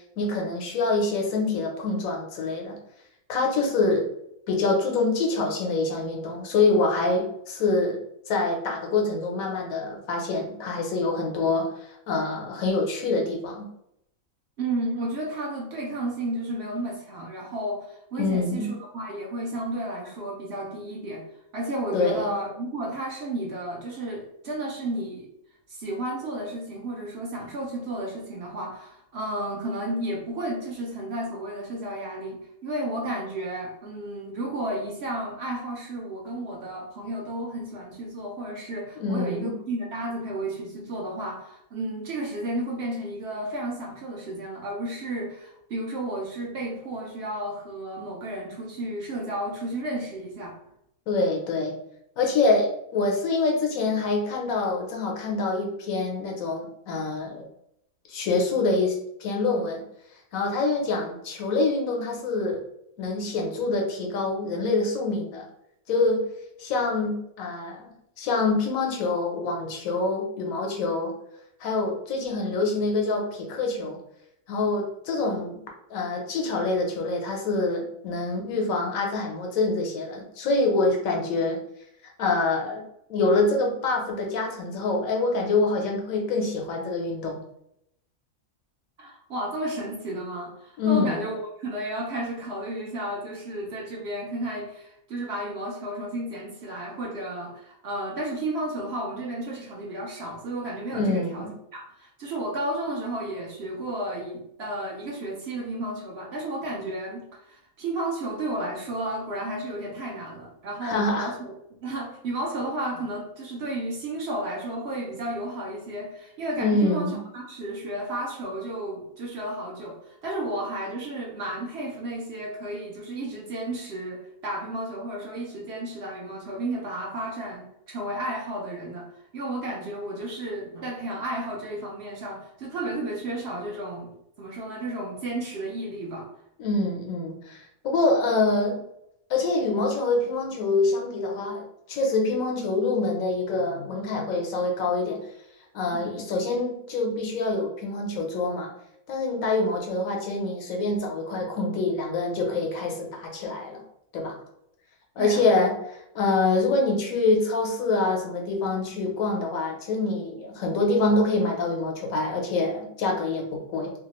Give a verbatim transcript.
你可能需要一些身体的碰撞之类的。它就是比较注重技巧性的一项运动，所以我还是在打的过程中慢慢的发现它还是有很多呃很有趣的地方。嗯，我觉得它的对抗性就是没有那么强，然后危险系数的嗯，话也会相对来说比较低一点。而且我觉对，得，如果它是你的，就是真的是你喜欢做的事情，或者说享受去做的事情的话，嗯，可能也不会就是存在所谓的社交压力。因为我感觉，嗯，如果一项爱好是我跟我的朋友都很喜欢去做，或者是我有一个固嗯。定的搭子陪我一起去做的话。嗯，这个时间就会变成一个非常享受的时间了，而不是比如说我是被迫需要和某个人出去社交、出去认识一下。对对，而且我是因为之前还看到，正好看到一篇那种呃学术的一篇论文，然后他就讲球类运动它是能显著的提高人类的寿命的，就像呃像乒乓球、网球、羽毛球，还有最近很流行的一个叫匹克球，然后这种呃技巧类的球类，它是能预防阿兹海默症这些的，所以我感觉，呃，有了这个 buff 的加成之后，哎，我感觉我好像会更喜欢这个运动。哇，这么神奇的吗？那我感觉嗯，我可能也要开始考虑一下，就是在这边看看，就是把羽毛球重新捡起来，或者呃，但是乒乓球的话，我们这边确实场地比较少，所以我感觉没有这个条件嗯，下。就是我高中的时候也学过一呃一个学期的乒乓球吧，但是我感觉乒乓球对我来说果然还是有点太难了。然后羽毛球，哈哈，羽毛球的话，可能就是对于新手来说会比较友好一些。因为感觉乒乓球我嗯当时学发球就就学了好久，但是我还就是蛮佩服那些可以就是一直坚持打乒乓球，或者说一直坚持打羽毛球，并且把它发展成为爱好的人的。因为我感觉我就是在培养爱好这一方面上，就特别特别缺少这种怎么说呢，这种坚持的毅力吧。嗯嗯，不过呃，而且羽毛球和乒乓球相比的话，确实乒乓球入门的一个门槛会稍微高一点。呃，首先就必须要有乒乓球桌嘛，但是你打羽毛球的话，其实你随便找一块空地，两个人就可以开始打起来了，对吧？而对呀。且，呃，如果你去超市啊什么地方去逛的话，其实你很多地方都可以买到羽毛球拍，而且价格也不贵。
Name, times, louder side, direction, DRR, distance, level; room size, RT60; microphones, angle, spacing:
voice 1, 0.2-2.8 3.3-4.1 4.5-8.0 8.3-13.7 18.2-18.7 21.9-22.3 39.0-39.5 51.1-51.7 52.2-57.5 58.1-59.8 60.3-62.6 63.0-65.5 65.9-66.2 66.6-67.9 68.2-71.1 71.6-74.0 74.5-75.6 75.9-81.6 82.2-82.8 83.1-87.4 90.8-91.2 100.9-101.5 110.8-111.3 116.6-117.2 136.6-138.8 139.3-141.6 141.9-145.2 145.7-148.7 149.1-153.8 154.1-154.4 155.2-163.9, left 3 dB, 75° left, 1 dB, 1.1 m, -25 dB
voice 2, 14.6-21.3 21.5-25.3 25.7-50.5 89.0-111.6 111.8-136.3 145.9-146.3 155.2-155.4, right 1 dB, 60° right, -2 dB, 0.8 m, -32 dB
2.8 x 2.4 x 2.9 m, 0.77 s
omnidirectional pair, 1.5 m